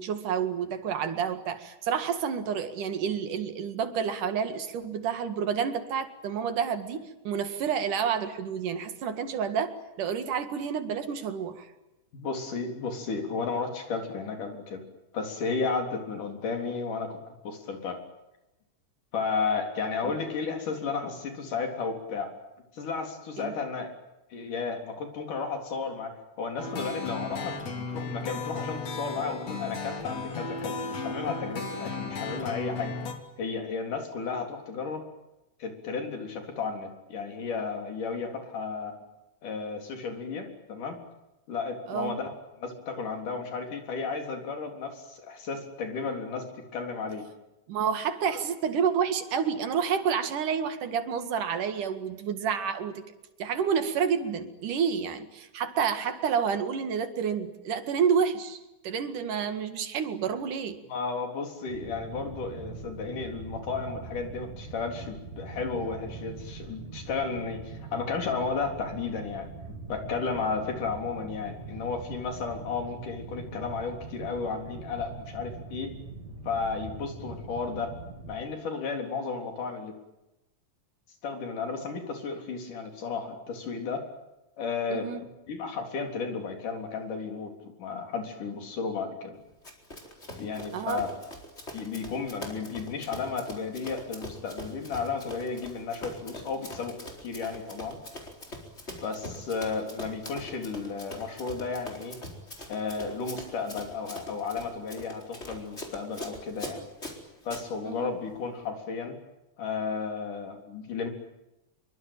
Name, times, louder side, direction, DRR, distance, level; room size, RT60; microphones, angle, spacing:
voice 1, 0.0-11.7 20.0-20.2 23.4-23.5 41.9-42.2 47.7-53.1 53.4-60.8 84.9-85.2 90.7-91.1 107.8-108.1, right 7 dB, 80° right, 9 dB, 3.5 m, -29 dB
voice 2, 12.1-14.8 15.1-17.2 17.4-18.0 19.1-22.3 22.7-23.9 24.3-26.1 26.4-32.9 33.4-35.0 35.6-38.9 39.4-41.0 41.5-42.3 42.6-46.5 46.7-47.3 48.3-48.4 60.9-75.9 76.4-77.9 78.3-80.0 81.2-84.1 84.6-85.1 85.5-87.5 87.8-89.4 90.4-91.1 91.7-98.0 99.0-102.2 102.7-106.8 107.5-109.2 109.6-111.1, left 5 dB, 80° left, 5 dB, 5.3 m, -33 dB
sound 1, 26.6-33.1, left 4 dB, 55° left, 4.1 m, -35 dB
sound 2, 61.7-78.4, right 4 dB, 55° right, 4.7 m, -42 dB
Run, 89.6-107.7, left 1 dB, 20° left, 4.5 m, -42 dB
25.5 x 23.5 x 9.0 m, 0.94 s
omnidirectional pair, 3.6 m